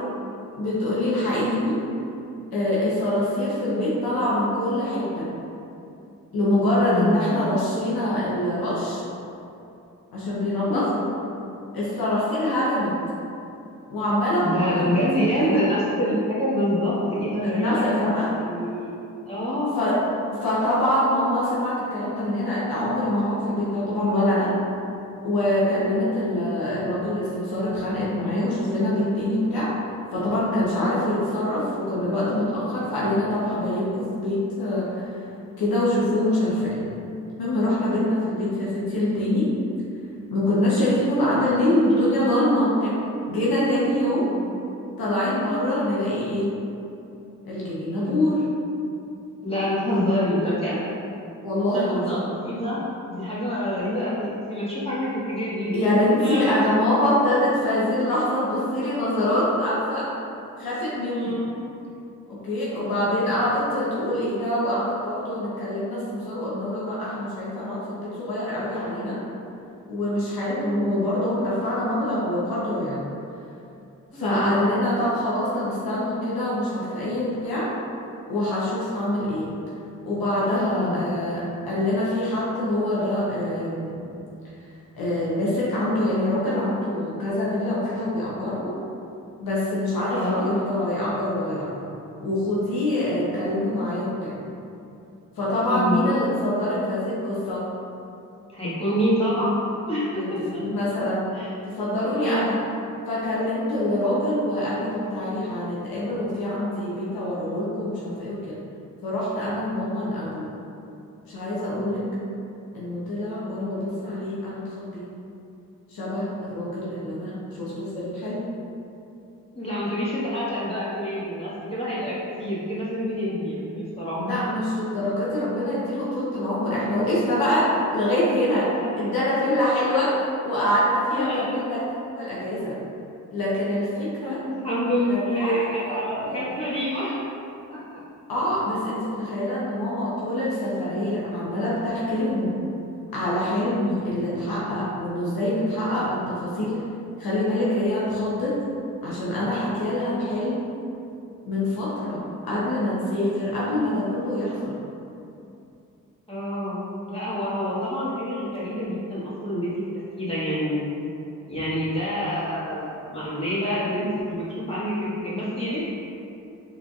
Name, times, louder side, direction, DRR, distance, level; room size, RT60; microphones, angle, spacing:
voice 1, 0.5-1.8 2.5-5.3 6.3-9.0 10.1-11.0 11.7-13.0 13.9-15.6 17.5-18.3 19.7-20.0 20.3-24.5 25.2-29.7 30.1-35.1 35.6-36.8 37.4-39.5 40.3-43.0 43.3-44.3 45.0-46.5 47.4-48.4 49.8-50.6 51.4-52.3 55.7-60.1 60.6-61.4 62.3-69.2 69.9-73.0 74.1-77.7 78.3-79.5 80.0-84.1 84.9-88.7 89.4-91.7 92.2-94.4 95.4-97.6 100.2-100.3 100.6-101.3 101.7-102.6 103.1-108.6 109.0-110.5 111.3-112.0 112.7-115.0 115.9-118.4 124.2-131.8 132.2-132.8 133.3-134.4 135.1-135.9 136.3-136.4 138.3-142.5 143.1-146.8 147.2-148.6 149.0-150.6 151.5-152.2 152.4-154.7, left 1 dB, 80° left, -8 dB, 0.8 m, -25 dB
voice 2, 6.8-7.3 10.7-10.8 14.4-18.9 19.2-19.8 44.2-44.5 48.0-48.3 49.4-50.8 51.7-52.8 53.1-55.8 56.2-56.6 61.1-61.6 62.6-63.0 70.5-70.9 74.1-74.6 80.8-81.0 90.1-90.5 95.7-96.1 98.5-99.5 99.9-100.6 101.3-101.5 102.1-102.6 111.6-112.0 119.5-124.2 131.1-131.5 134.2-137.1 137.7-138.0 156.3-156.8 157.1-159.7 160.2-160.9 161.5-165.9, equal, 15° left, -9 dB, 1.4 m, -27 dB
3.8 x 3.1 x 2.3 m, 2.7 s
cardioid pair, 45°, 35 cm